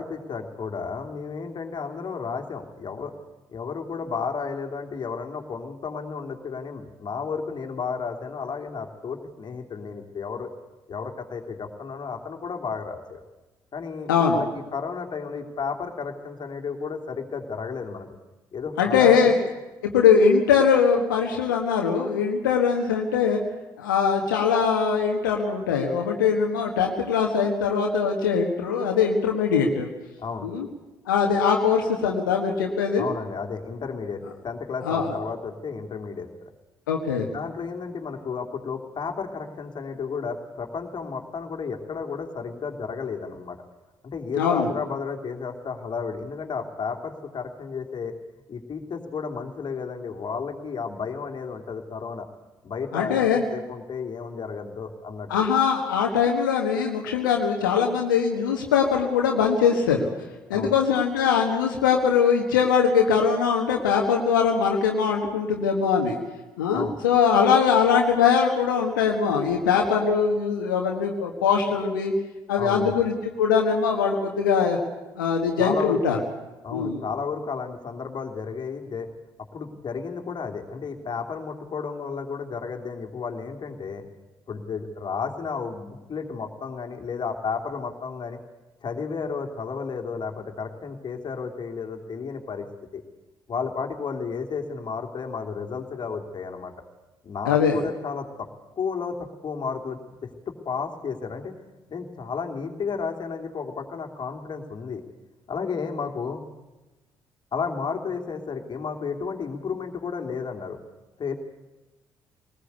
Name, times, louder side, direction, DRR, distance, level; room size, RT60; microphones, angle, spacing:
voice 1, 0.0-3.1 3.5-10.5 10.9-13.2 13.7-18.1 18.5-19.3 30.2-30.5 33.0-36.5 37.3-43.6 44.0-48.1 48.5-52.3 52.6-55.5 60.5-60.7 66.7-67.0 72.6-73.0 75.6-76.2 76.6-79.1 79.5-84.0 84.5-88.4 88.8-92.7 92.9-93.0 93.5-96.7 97.2-98.5 98.7-99.2 99.4-101.5 101.9-105.0 105.5-106.4 107.5-110.8 111.2-111.3, left 5 dB, 45° left, 4 dB, 3.0 m, -32 dB
voice 2, 14.1-14.4 18.8-19.4 19.8-23.4 23.8-29.9 30.4-30.7 31.1-33.1 34.8-35.1 36.9-37.3 44.3-44.7 52.9-53.4 55.3-60.1 60.5-66.2 66.6-72.1 72.5-74.8 75.2-76.2 76.7-77.0 97.5-97.8, left 6 dB, 85° left, 1 dB, 1.6 m, -21 dB
21.0 x 19.5 x 8.3 m, 1.1 s
figure-of-eight pair, 45°, 10 cm